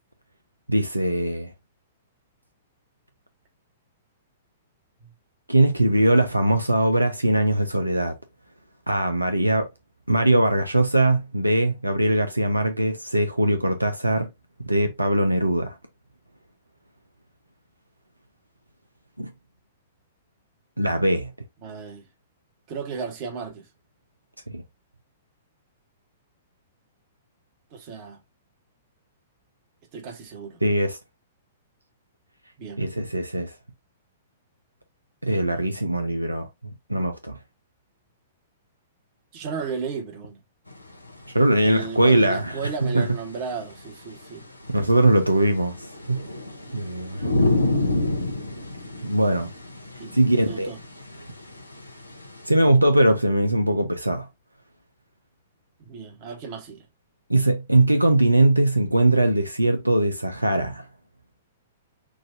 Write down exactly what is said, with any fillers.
Dice, ¿quién escribió la famosa obra Cien años de soledad? A. María, Mario Vargas Llosa. B. Gabriel García Márquez. C. Julio Cortázar. D. Pablo Neruda. La B. Ay, creo que es García Márquez. Sí. O sea, estoy casi seguro. Sí, es. Bien. Ese es, ese es. Eh, larguísimo el libro. No me gustó. Yo no lo leí, pero bueno. Yo lo leí en la En, en la escuela. escuela me lo han nombrado, sí, sí, sí. Nosotros lo tuvimos. Bueno, Sí, ¿te siguiente. gustó? Sí me gustó, pero se me hizo un poco pesado. Bien, a ver qué más sigue. Dice, ¿en qué continente se encuentra el desierto de Sahara?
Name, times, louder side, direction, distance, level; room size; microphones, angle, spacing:
voice 1, 0.7-1.5 5.5-8.1 8.9-9.7 10.1-14.3 14.7-15.7 19.2-19.3 20.8-21.3 24.5-24.6 30.6-31.0 32.8-33.5 35.2-36.5 36.9-37.4 41.3-43.1 44.7-46.2 46.7-47.4 49.0-49.5 50.1-50.7 52.4-54.3 57.3-60.9, right 1 dB, 85° right, 0.6 m, -21 dB
voice 2, 21.6-22.1 22.7-23.7 27.7-28.2 29.9-30.6 32.6-32.8 39.3-40.4 41.6-44.5 50.0-50.8 55.8-56.9, right 5 dB, 40° right, 1.4 m, -34 dB
sound 1, 40.7-52.5, left 2 dB, 85° left, 0.9 m, -30 dB
6.2 x 2.6 x 2.7 m
figure-of-eight pair, 110°, 0 cm